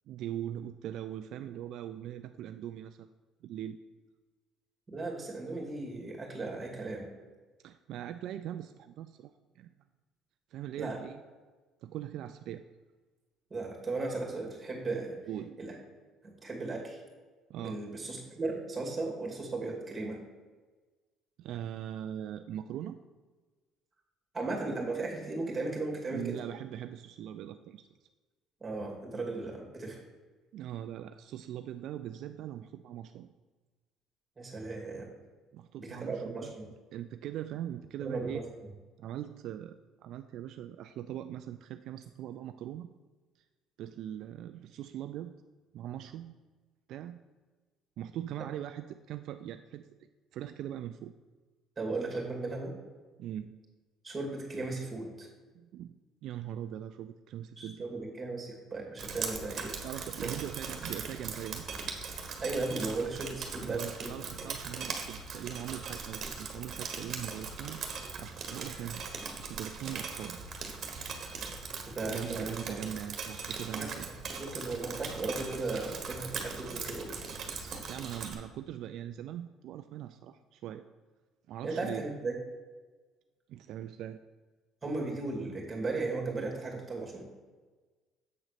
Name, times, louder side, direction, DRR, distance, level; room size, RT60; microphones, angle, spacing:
voice 1, 0.1-3.1 3.4-3.8 7.6-9.7 10.5-11.2 11.8-12.6 15.3-15.6 17.5-17.8 21.4-23.0 26.1-28.1 30.5-33.3 35.5-36.6 36.9-38.5 39.0-42.9 43.8-45.3 45.7-46.3 46.9-47.2 48.0-49.9 50.3-51.1 53.2-53.6 55.5-57.9 59.8-61.7 63.6-67.8 68.1-69.0 69.4-70.4 72.1-74.1 77.7-80.8 81.5-82.0 83.5-84.2, right 11 dB, 65° right, 9 dB, 0.3 m, -41 dB
voice 2, 4.9-7.1 10.8-11.0 13.5-15.2 15.6-15.7 16.2-17.0 17.6-20.2 24.3-26.4 28.6-30.0 34.4-35.1 35.8-36.6 38.0-38.4 51.8-52.7 54.0-55.3 57.6-59.7 62.4-64.1 71.9-72.8 73.8-73.9 74.2-77.1 81.6-82.3 84.8-87.3, right 3 dB, 20° right, 0 dB, 2.4 m, -36 dB
Drip, 59.0-78.3, right 5 dB, 50° right, 1.4 m, -40 dB
7.6 x 4.0 x 6.6 m, 1.3 s
cardioid pair, 110°, 0 cm